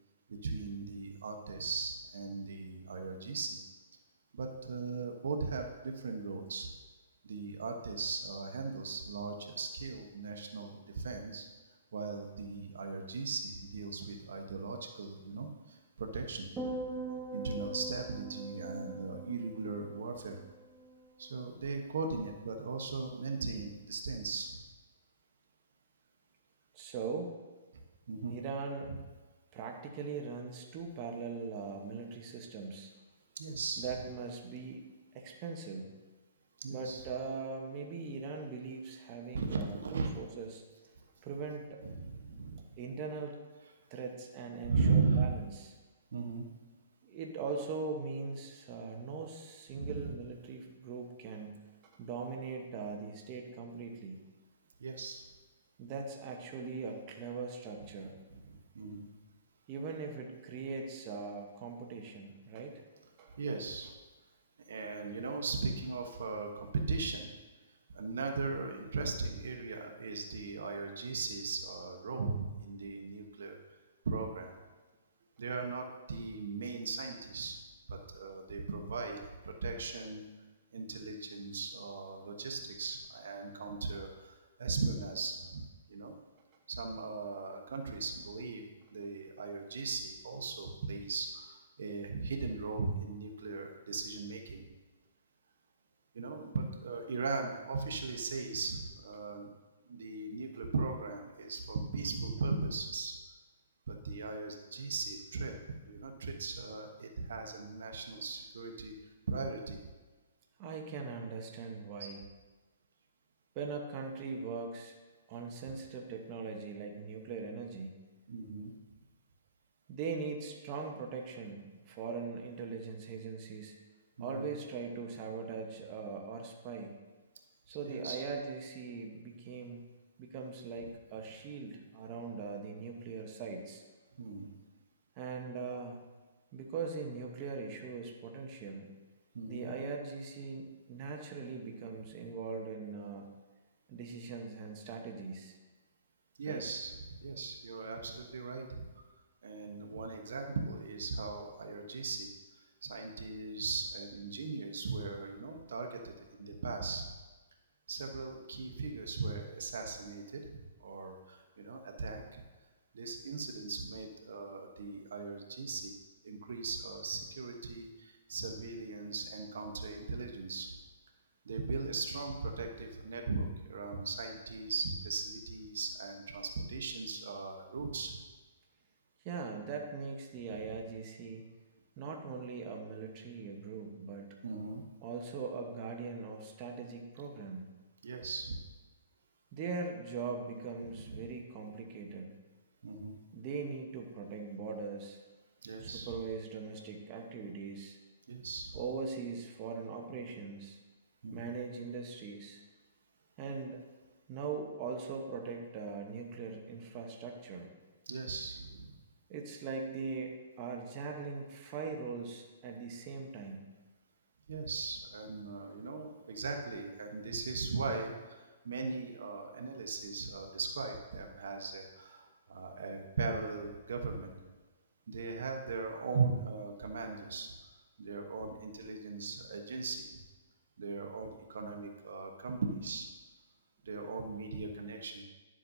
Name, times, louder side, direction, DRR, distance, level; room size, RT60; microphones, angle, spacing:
voice 1, 0.4-3.6 4.3-6.7 7.2-11.4 11.9-16.5 17.3-20.4 21.2-24.5 28.1-28.4 33.4-33.9 36.6-37.0 39.3-40.1 41.8-42.6 44.6-45.3 46.1-46.5 49.7-50.1 54.8-55.2 58.3-59.1 63.4-63.9 64.7-67.3 67.9-73.6 74.0-74.5 75.4-77.6 77.9-80.2 80.7-85.6 85.9-86.1 86.7-94.6 96.1-99.5 99.9-103.2 103.9-105.6 105.8-108.9 109.3-109.8 112.0-112.1 118.3-118.7 124.2-124.5 127.8-128.2 134.2-134.5 139.3-139.7 146.4-148.9 149.4-152.3 152.8-156.1 156.4-157.1 157.9-162.4 162.9-165.9 166.2-170.7 171.4-178.2 184.4-184.8 188.0-188.5 191.1-191.2 192.8-193.2 195.6-196.1 198.3-198.8 201.2-201.5 208.1-208.9 214.5-224.4 225.1-227.5 228.0-230.0 230.8-233.1 233.8-235.2, right 4 dB, 75° right, 3 dB, 1.1 m, -38 dB
sound 1, 16.6-20.9 21.2-21.7, right 1 dB, 15° right, 1.2 m, -42 dB
voice 2, 26.7-27.4 28.3-28.9 29.5-32.9 33.8-34.8 35.1-35.9 36.7-40.6 41.2-41.8 42.8-43.4 43.9-45.5 47.0-51.6 52.0-54.2 55.8-58.2 59.7-62.7 63.2-63.4 110.6-112.2 113.5-114.9 115.3-117.9 119.9-123.8 124.2-126.9 127.7-129.8 130.2-133.8 135.2-136.0 136.5-138.9 139.5-143.3 143.9-145.6 146.5-146.6 179.2-181.4 182.0-184.3 185.0-187.7 189.5-192.3 193.3-195.2 195.8-198.0 198.7-200.8 201.3-202.6 203.4-203.8 204.3-207.7 209.3-213.6, right 4 dB, 35° right, 1 dB, 1.1 m, -41 dB
11.5 x 7.5 x 2.7 m, 1.3 s
hypercardioid pair, 145°, 0 cm